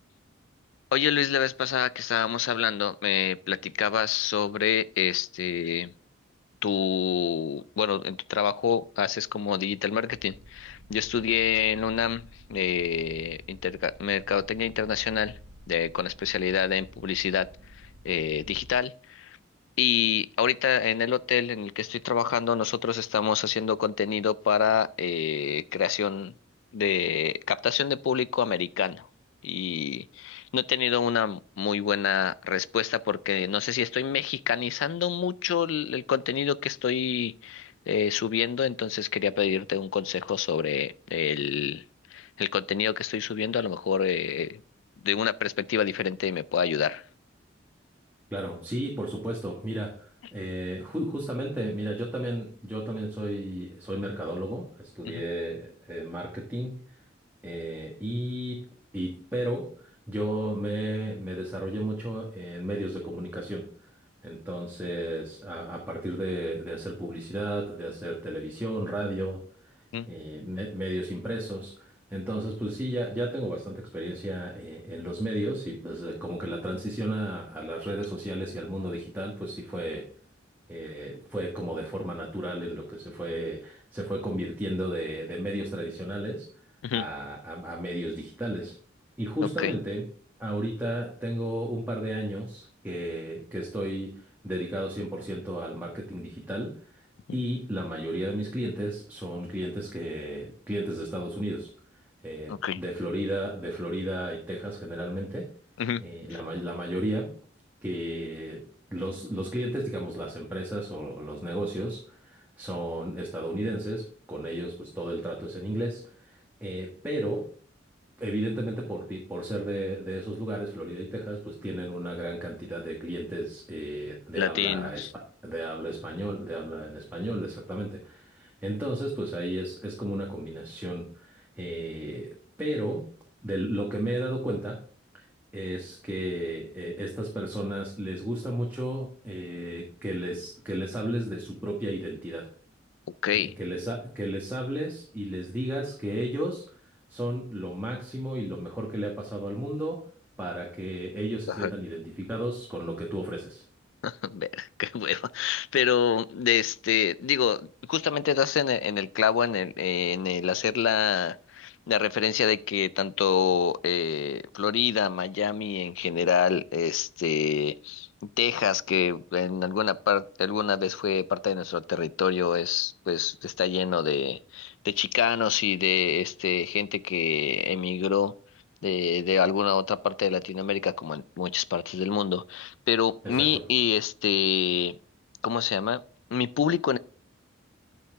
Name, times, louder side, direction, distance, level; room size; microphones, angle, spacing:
voice 1, 0.9-5.9 6.6-15.3 15.7-17.5 18.0-18.9 19.2-19.3 19.8-26.3 26.7-29.1 29.4-41.8 42.1-44.6 45.0-47.0 55.1-55.2 69.9-70.1 86.8-87.0 89.6-89.7 102.5-102.8 105.8-106.0 124.4-125.1 143.2-143.5 151.5-151.7 154.0-157.6 157.9-168.1 168.4-178.3 178.8-185.0 185.4-186.0 186.3-187.0, left 8 dB, 80° left, 0.3 m, -26 dB
sound 1, 10.1-18.7, equal, 80° right, 1.2 m, -50 dB
voice 2, 48.3-57.0 57.4-58.7 58.9-63.7 64.2-69.7 70.0-80.1 80.7-86.5 86.9-88.8 89.2-90.1 90.4-97.0 97.3-101.7 102.2-105.5 106.0-107.4 107.8-117.5 118.2-125.1 125.4-133.1 133.4-134.8 135.1-135.2 135.5-142.5 143.3-146.6 147.1-150.1 150.4-153.6 183.2-183.6, right 1 dB, 10° right, 1.6 m, -33 dB
11.5 x 5.8 x 3.5 m
head